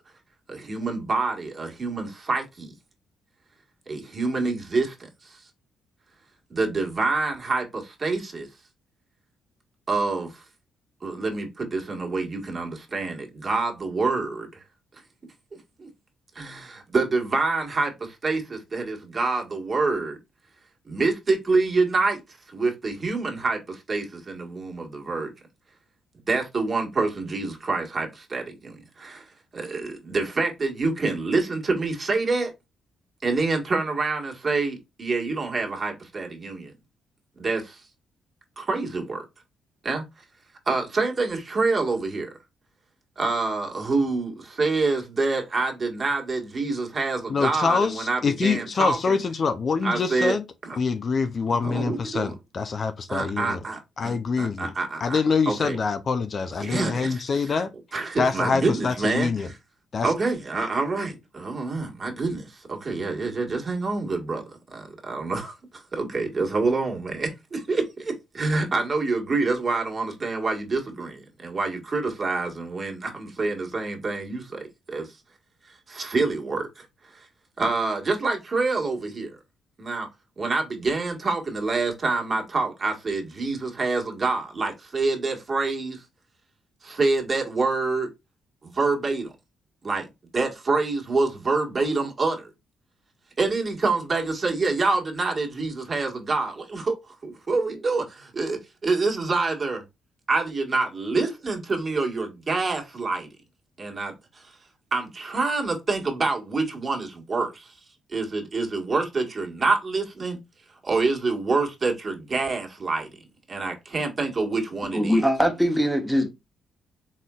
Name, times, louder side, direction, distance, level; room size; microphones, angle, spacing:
voice 1, 0.5-2.7 3.9-4.9 5.2-5.4 6.5-8.5 9.9-10.4 11.0-14.5 15.5-15.9 16.3-20.2 20.8-22.2 22.5-25.3 26.3-29.3 29.5-32.5 33.2-36.7 37.4-37.8 38.6-39.2 39.8-40.0 40.6-42.3 43.2-49.2 49.8-50.3 50.6-50.8 51.6-52.3 53.1-55.2 55.4-55.8 56.6-57.6 57.9-59.5 60.0-64.4 64.7-75.1 75.9-76.8 77.1-77.2 77.6-79.3 79.8-80.1 80.4-86.0 86.8-88.1 88.6-89.3 89.8-90.0 90.3-92.5 93.4-97.0 97.2-99.8 100.3-103.3 103.8-104.4 104.9-107.7 108.1-110.4 110.8-113.1 113.5-115.2, right 3 dB, 35° right, 1.6 m, -27 dB
voice 2, 47.3-50.4 50.8-53.6 54.0-54.7 55.0-57.7 58.2-59.5 59.9-60.1, left 5 dB, 45° left, 0.5 m, -25 dB
voice 3, 114.9-116.3, equal, ahead, 1.0 m, -22 dB
4.3 x 3.7 x 2.3 m
cardioid pair, 90°, 0 cm